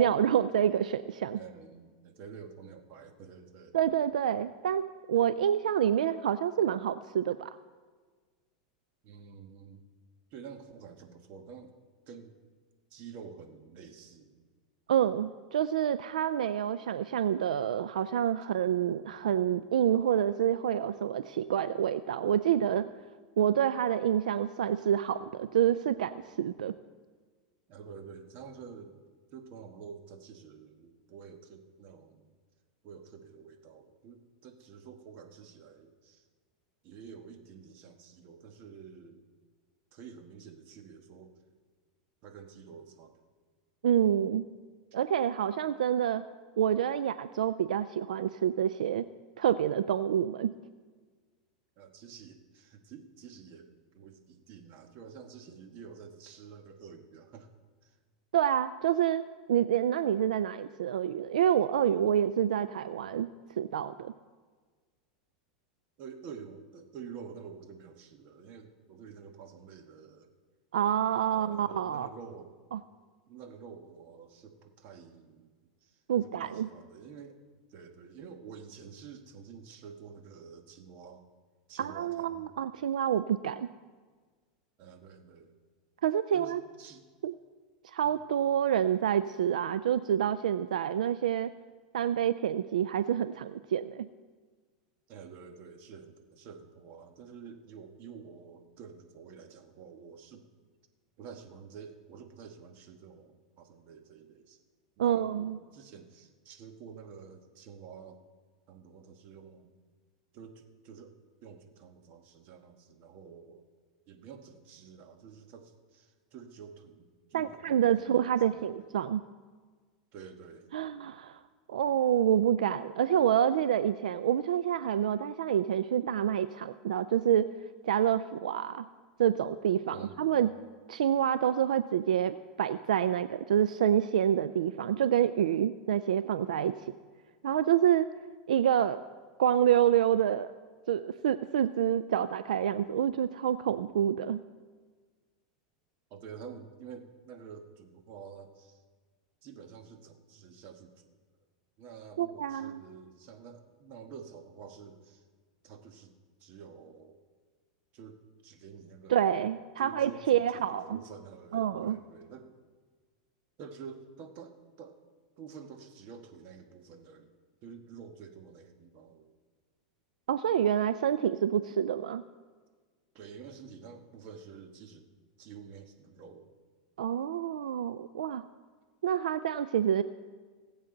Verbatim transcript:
鸟肉这个选项。嗯，这个有鸵鸟排，对对对。对对对，但我印象里面好像是蛮好吃的吧。嗯，对，那个口感是不错，但跟鸡肉很类似。嗯，就是它没有想象的，好像很很硬，或者是会有什么奇怪的味道。我记得我对它的印象算是好的，就是是敢吃的。啊，对对，这样子就鸵鸟肉，它其实不会有特那种不会有特别的味道，就是它只是说口感吃起来也有一点点像鸡肉，但是可以很明显的区别说它跟鸡肉的差别。嗯，而且好像真的，我觉得亚洲比较喜欢吃这些特别的动物们。呃，其实也其其实也不一定啊，就好像之前也有在吃那个鳄鱼啊。对啊，就是你，你那你是在哪里吃鳄鱼的？因为我鳄鱼我也是在台湾吃到的。鳄鳄鱼鳄鱼肉那个我是没有吃的，因为我对那个爬虫类的呃那个那个肉哦，那个肉我是不太不是不太喜敢欢的，因为对对，因为我以前是曾经吃过那个青蛙啊。青蛙汤。哦，青蛙我不敢，呃，对对，可是青蛙但是吃超嗯多人在吃啊，就直到现在那些三杯田鸡还是很常见诶。哎，对对，是很是很多啊，但是以我以我个人的口味来讲的话，我是不太喜欢这，我是不太喜欢吃这种花生类这一类型。那我嗯，之前吃过那个青蛙汤的话，它是用就是就是用煮汤的方式这样子，然后也没有整只啊，就是它是就是只有腿，就是但看得出它的腿的部分。形状。对对，哦，我不敢，而且我又记得以前，我不确定现在还有没有，但像以前去大卖场，你知道，就是家乐福啊这种地方，他们嗯青蛙都是会直接摆在那个就是生鲜的地方，就跟鱼那些放在一起，然后就是一个光溜溜的，就四四只脚打开的样子，我就觉得超恐怖的。哦，对啊，他们因为那个煮的话，基本上是整只下去煮的。那对如果是啊，像那那种热炒的话是，它就是只有就是只给你那个对，它会猪猪猪切脚的部分好，而已。对嗯。对，那那只有大大大部分都是只有腿那个部分而已，就是肉最多的那个地方而已。哦，所以原来身体是不吃的吗？对，因为身体那部分是其实几乎没什么肉。哦，哇，那它这样其实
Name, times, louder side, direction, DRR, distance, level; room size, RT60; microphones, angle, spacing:
voice 1, 0.0-1.4 3.7-7.5 14.9-22.9 23.4-26.7 43.8-44.5 44.9-46.2 46.6-49.0 49.4-50.5 58.3-59.2 59.5-63.3 63.6-64.1 70.7-72.1 72.7-72.8 76.1-76.7 81.8-83.7 86.0-86.6 87.2-87.3 87.9-91.5 91.9-94.1 105.0-105.6 117.3-119.2 120.7-121.4 121.7-127.5 127.8-128.9 129.2-130.5 130.9-136.9 137.4-138.1 138.5-139.0 139.4-140.5 140.9-144.4 152.2-152.8 159.1-161.0 161.5-162.0 170.3-172.2 177.0-178.5 179.0-180.0, right 10 dB, 90° right, 13 dB, 0.3 m, -27 dB
voice 2, 1.3-3.7 9.0-9.8 10.3-11.8 12.1-12.3 12.9-14.5 27.7-29.0 29.3-32.3 32.8-36.3 36.8-39.2 39.9-41.3 42.2-43.1 51.8-57.5 57.8-58.0 66.0-70.3 71.3-72.5 73.3-75.5 75.8-77.4 77.7-81.2 81.7-82.5 84.8-85.5 86.3-87.0 88.0-88.2 95.1-100.4 101.2-104.6 105.0-108.2 108.7-109.7 110.3-111.2 111.4-113.7 114.1-119.0 120.1-120.7 129.9-130.4 146.1-148.8 149.4-151.1 151.8-155.2 155.6-156.1 156.4-157.2 157.9-158.2 158.4-159.4 159.8-162.5 163.6-165.0 165.4-167.3 167.6-169.3 173.1-175.1 175.4-176.5, right 6 dB, 50° right, 5 dB, 1.5 m, -49 dB
19.5 x 7.9 x 3.9 m, 1.5 s
hypercardioid pair, 115°, 4 cm